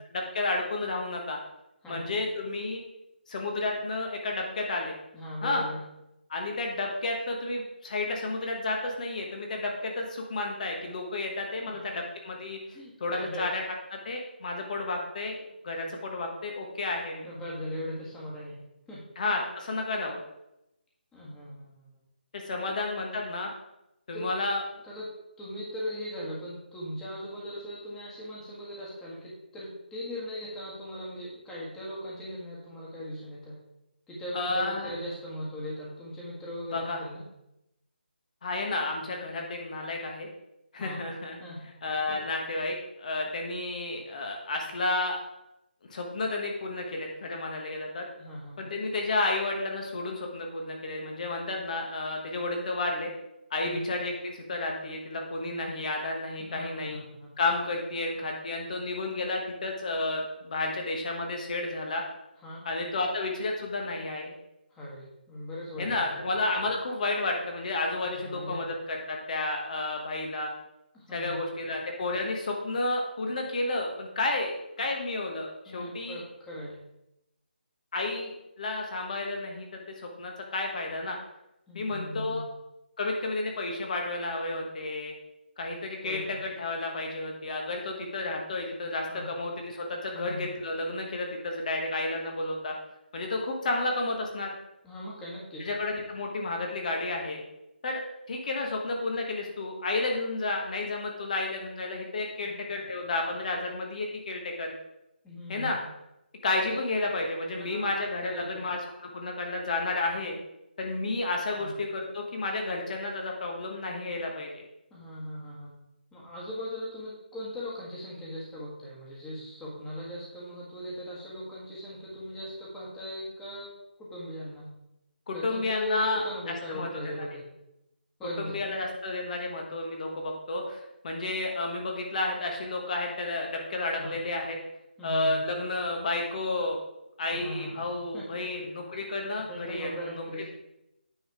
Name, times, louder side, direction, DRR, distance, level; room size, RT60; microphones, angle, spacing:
voice 1, 0.1-1.4 1.9-2.8 3.3-5.0 5.4-5.6 6.3-12.6 13.0-13.6 13.9-17.3 19.2-20.2 22.3-23.5 24.1-24.6 34.3-34.9 36.7-37.0 38.4-40.3 40.7-41.4 41.8-45.2 45.9-48.1 48.6-53.1 53.5-57.0 57.4-62.0 62.6-64.3 65.8-70.5 71.1-76.2 77.9-81.2 81.7-82.4 83.0-85.1 85.6-92.7 93.1-94.5 95.6-97.4 97.8-98.0 98.3-104.7 105.5-105.8 106.4-110.4 110.8-114.6 125.3-126.2 126.7-127.1 128.4-134.6 135.0-136.8 137.2-140.2, left 2 dB, 45° left, 1 dB, 1.4 m, -31 dB
voice 2, 5.1-5.8 12.7-13.5 17.2-18.6 18.9-19.0 21.1-21.9 24.1-24.3 24.8-25.1 25.4-33.6 34.1-37.2 40.8-41.0 41.4-41.6 42.1-42.2 48.2-48.7 53.6-53.8 56.4-57.3 62.4-62.6 64.7-66.1 68.2-68.6 70.9-71.4 75.7-76.8 81.7-82.4 86.0-86.3 89.1-89.3 90.1-90.5 94.8-95.7 102.4-102.5 105.2-105.7 106.7-106.8 107.7-107.8 108.2-108.4 111.6-111.7 114.9-115.7 116.1-124.7 125.3-127.4 128.2-128.5 134.0-134.1 135.0-135.4 137.2-137.9 138.1-138.2 139.5-140.5, left 1 dB, 10° left, -6 dB, 1.6 m, -38 dB
9.3 x 4.0 x 4.8 m, 0.87 s
figure-of-eight pair, 155°, 6 cm